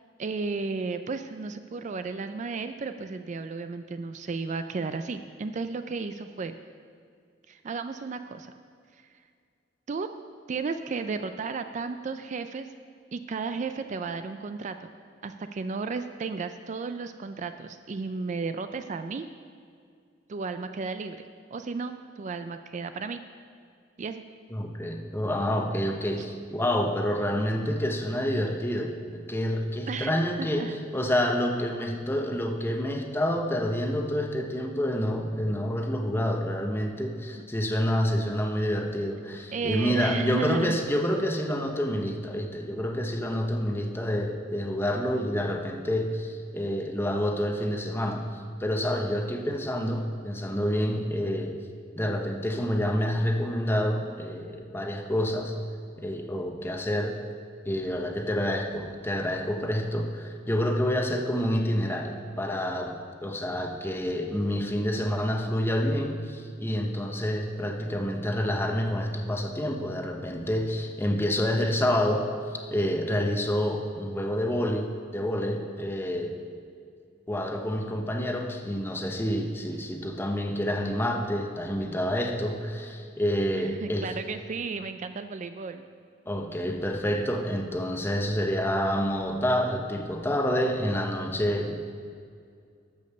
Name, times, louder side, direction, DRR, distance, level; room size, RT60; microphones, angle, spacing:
voice 1, 0.2-6.5 7.5-8.5 9.9-10.1 10.5-12.7 13.1-14.8 15.2-19.3 20.3-21.2 21.5-23.2 24.0-24.2 29.9-30.1 30.4-30.7 38.2-38.3 39.5-40.8 83.5-85.9, right 4 dB, 40° right, 9 dB, 0.4 m, -33 dB
voice 2, 24.5-29.0 29.3-48.3 48.6-51.6 51.9-55.5 56.0-57.2 57.6-72.3 72.7-76.4 77.3-84.1 86.3-91.8, equal, 10° left, 4 dB, 0.8 m, -28 dB
13.5 x 5.2 x 6.7 m, 2.2 s
head